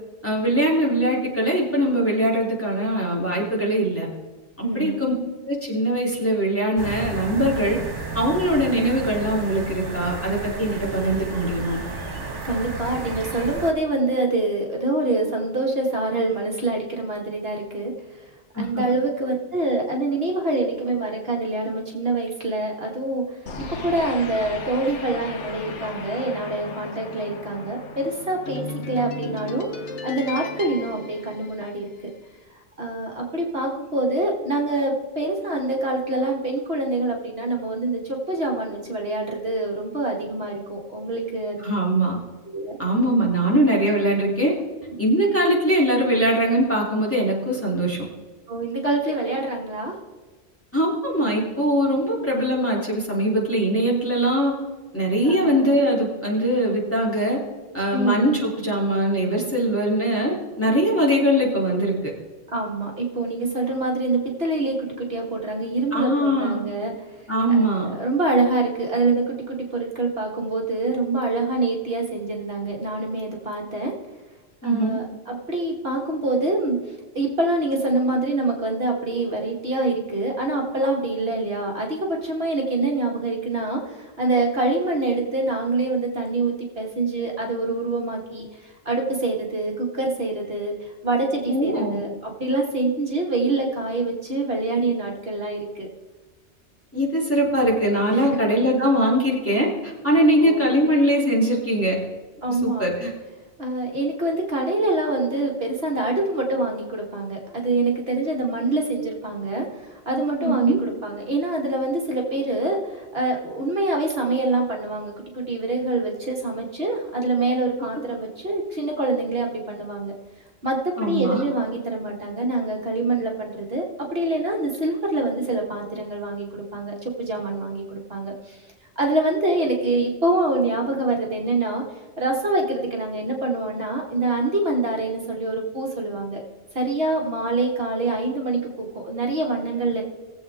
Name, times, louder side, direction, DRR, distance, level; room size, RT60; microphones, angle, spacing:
voice 1, 0.2-4.1 4.7-5.1 5.4-7.8 8.1-11.8 18.5-18.8 41.6-42.2 42.8-44.5 45.0-48.0 50.7-54.5 54.9-57.4 57.7-61.9 65.9-66.6 67.3-67.8 74.6-75.0 91.5-92.0 96.9-101.9 102.6-103.1 110.4-110.8 121.0-121.4, right 1 dB, 10° left, -5 dB, 3.2 m, -21 dB
voice 2, 4.6-5.1 12.4-31.9 32.5-41.6 42.5-42.8 48.5-49.9 55.2-55.8 57.9-58.4 62.5-66.9 67.5-73.9 74.6-95.9 98.2-98.4 100.4-100.9 102.4-102.9 103.6-120.1 120.6-128.6 129.0-131.8 132.2-136.4 136.7-140.0, right 2 dB, 55° right, -1 dB, 2.1 m, -25 dB
sound 1, 6.8-13.7, right 3 dB, 75° right, 2.0 m, -32 dB
sound 2, 23.5-32.0, left 4 dB, 80° left, 1.4 m, -35 dB
20.5 x 7.8 x 3.6 m, 1.3 s
omnidirectional pair, 1.2 m